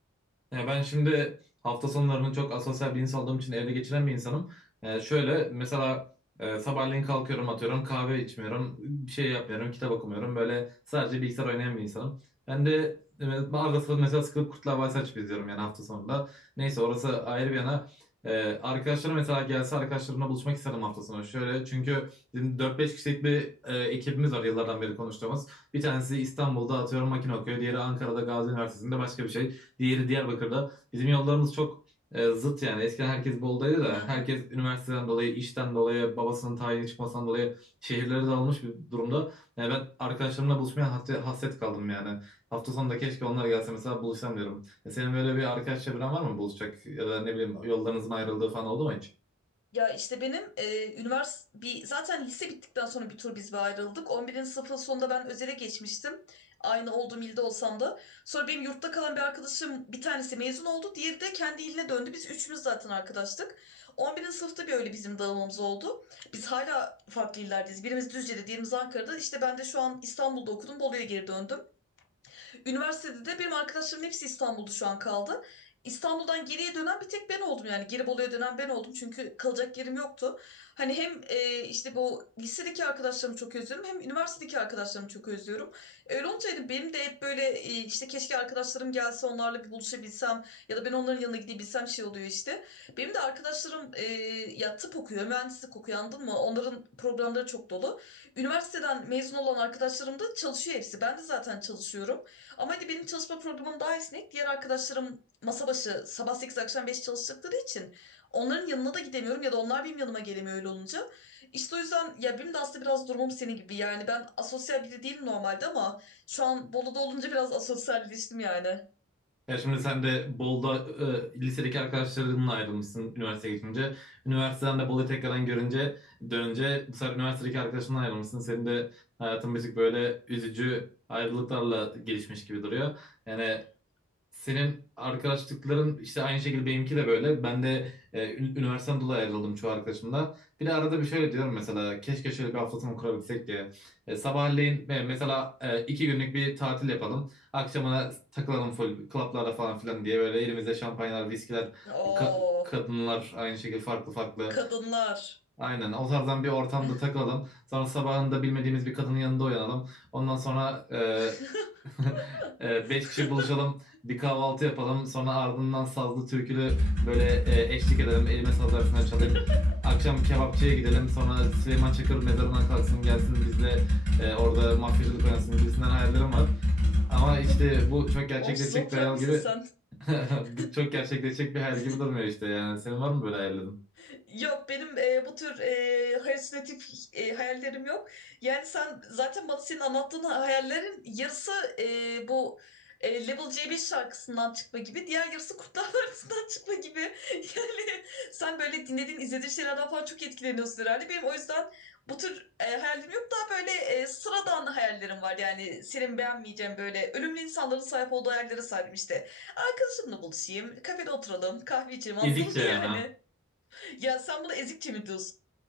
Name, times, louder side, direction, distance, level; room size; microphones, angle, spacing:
voice 1, 0.5-1.3 1.6-6.0 6.4-12.2 12.5-17.9 18.2-31.7 32.1-37.5 37.8-44.6 44.8-49.1 119.5-128.8 129.2-133.6 134.4-140.3 140.6-147.3 147.5-151.9 152.2-152.3 152.7-154.5 155.6-161.4 162.0-163.7 164.0-169.3 169.8-176.5 177.1-179.4 180.0-183.7 212.2-213.0, left 1 dB, 5° right, 0.9 m, -30 dB
voice 2, 33.9-34.2 49.7-71.6 72.2-105.2 105.4-118.8 151.9-152.6 154.5-155.4 156.8-156.9 161.1-161.7 162.1-162.5 162.8-163.5 169.2-169.6 177.5-177.6 178.4-179.6 180.6-180.7 181.7-182.0 184.0-213.1 213.7-215.3, left 5 dB, 55° left, 0.4 m, -33 dB
sound 1, 166.7-178.1, left 1 dB, 35° right, 0.8 m, -25 dB
3.9 x 2.4 x 2.5 m
head